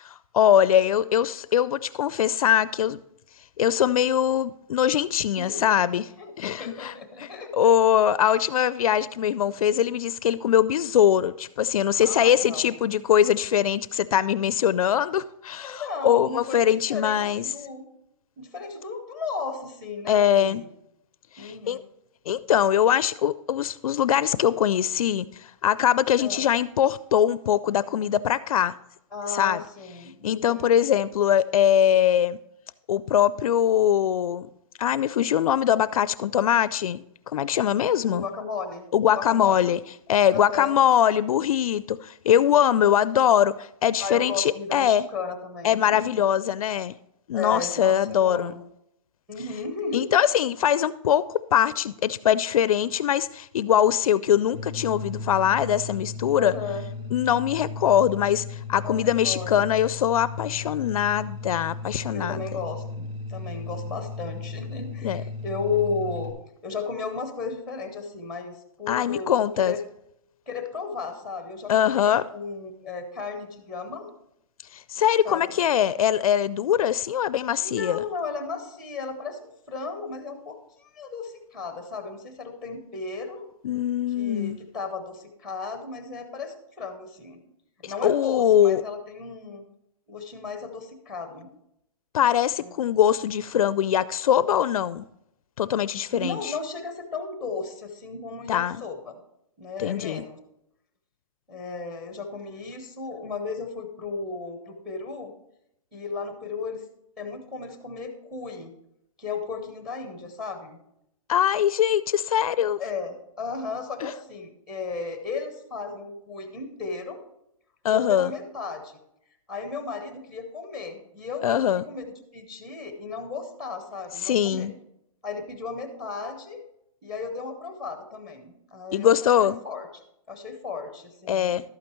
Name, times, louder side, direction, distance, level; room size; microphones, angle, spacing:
voice 1, 0.0-3.0 3.6-6.1 6.4-6.9 7.2-17.4 20.1-20.6 21.4-21.8 22.3-28.7 29.3-29.6 30.2-32.4 32.9-34.5 34.8-37.0 37.3-38.2 38.9-39.8 40.1-45.1 45.6-46.9 47.3-48.5 49.9-56.5 57.1-62.4 65.0-65.2 68.9-69.7 71.7-72.2 74.7-78.0 83.6-84.6 87.8-88.8 92.1-95.0 95.6-96.5 98.5-98.8 99.8-100.2 111.3-112.8 114.0-114.1 117.8-118.3 121.4-121.8 124.2-124.7 128.9-129.6 131.3-131.6, left 10 dB, 85° left, 0.4 m, -22 dB
voice 2, 5.3-5.8 6.2-6.3 6.6-7.8 8.2-8.4 12.0-12.7 15.6-17.8 18.4-20.7 21.4-21.8 26.2-26.4 29.1-30.7 38.0-38.9 39.1-39.7 40.3-40.8 42.8-43.2 44.0-46.2 47.3-48.6 49.3-50.1 56.3-56.8 58.8-59.6 62.1-66.3 66.6-69.8 70.5-74.1 75.2-75.5 77.6-83.4 84.1-87.4 87.9-89.6 90.1-91.5 92.6-92.7 96.1-99.2 99.6-100.4 101.5-105.3 105.9-106.8 107.2-108.7 109.2-110.8 112.8-117.2 117.9-119.0 119.5-124.7 125.2-126.6 127.0-131.6, left 4 dB, 5° right, 0.7 m, -35 dB
sound 1, 54.5-66.3, left 3 dB, 80° right, 2.3 m, -36 dB
12.0 x 8.6 x 3.0 m
hypercardioid pair, 170°, 18 cm